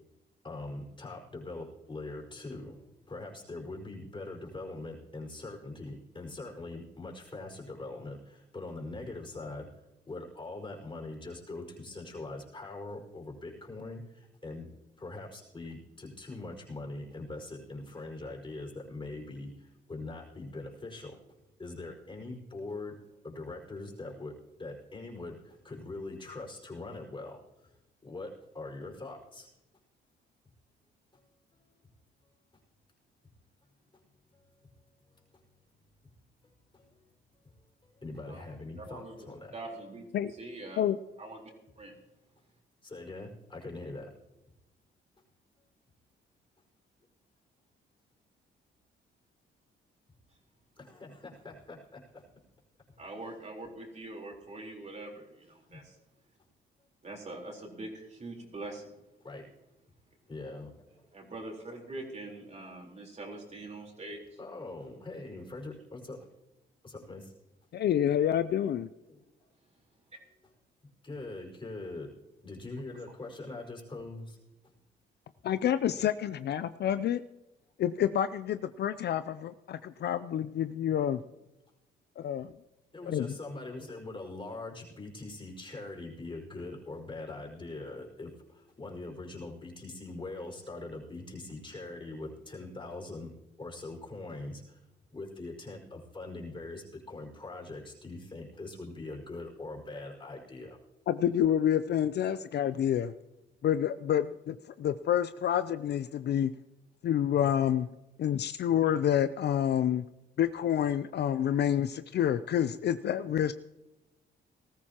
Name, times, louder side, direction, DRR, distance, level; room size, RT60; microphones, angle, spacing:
voice 1, 0.4-14.7 15.0-21.2 21.6-23.0 23.2-27.7 28.0-29.5 31.1-31.2 31.5-31.7 33.9-34.0 36.7-37.1 37.8-39.5 42.8-44.1 50.8-52.2 52.9-53.4 55.7-55.8 59.2-59.5 60.3-60.9 64.4-66.3 66.8-67.3 69.1-69.2 71.0-72.1 72.4-74.4 82.9-93.3 93.6-94.8 95.1-100.8, left 2 dB, 25° left, -1 dB, 4.9 m, -42 dB
voice 2, 38.8-40.8 41.2-41.5 41.8-42.0 53.0-56.0 57.0-58.9 61.1-64.4 70.1-70.2, right 2 dB, 35° right, 0 dB, 3.9 m, -43 dB
voice 3, 67.7-68.9 75.4-77.2 77.8-81.2 82.2-82.5 83.1-83.3 101.1-103.1 103.6-106.5 107.0-107.9 108.2-110.0 110.4-113.5, left 10 dB, 55° left, 13 dB, 0.5 m, -28 dB
19.5 x 14.0 x 2.9 m, 0.96 s
cardioid pair, 90°, 20 cm